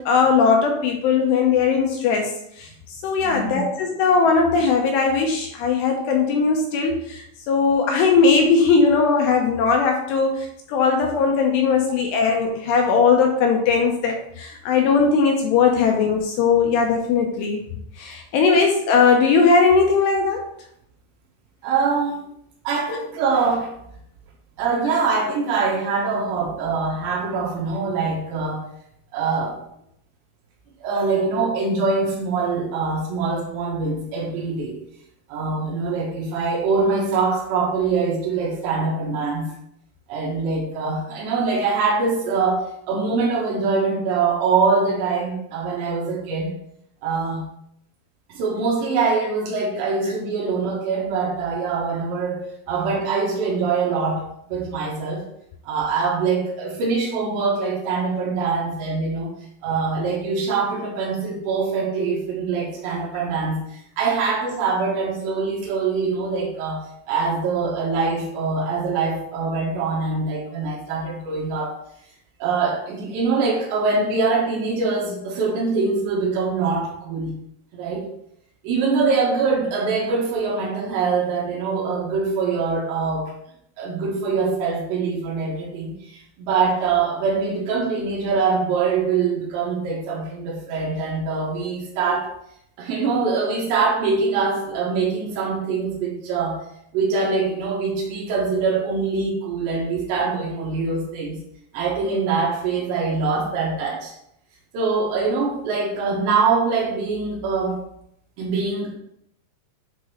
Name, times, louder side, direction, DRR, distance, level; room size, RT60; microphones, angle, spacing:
voice 1, 0.0-2.3 2.6-2.7 3.0-17.6 18.0-20.4, left 5 dB, 80° left, 2 dB, 2.6 m, -19 dB
voice 2, 3.2-3.6 21.6-22.2 22.6-23.7 24.6-28.6 29.1-29.6 30.8-34.8 35.3-39.4 40.1-46.6 47.0-47.4 48.3-54.2 54.5-55.3 55.7-59.3 59.6-71.8 72.4-77.4 77.7-78.0 78.6-83.3 83.8-92.3 92.8-96.6 96.9-101.4 101.7-104.1 104.7-107.8 108.4-109.0, right 4 dB, 80° right, -1 dB, 3.3 m, -23 dB
8.0 x 3.9 x 3.1 m, 0.75 s
omnidirectional pair, 5.3 m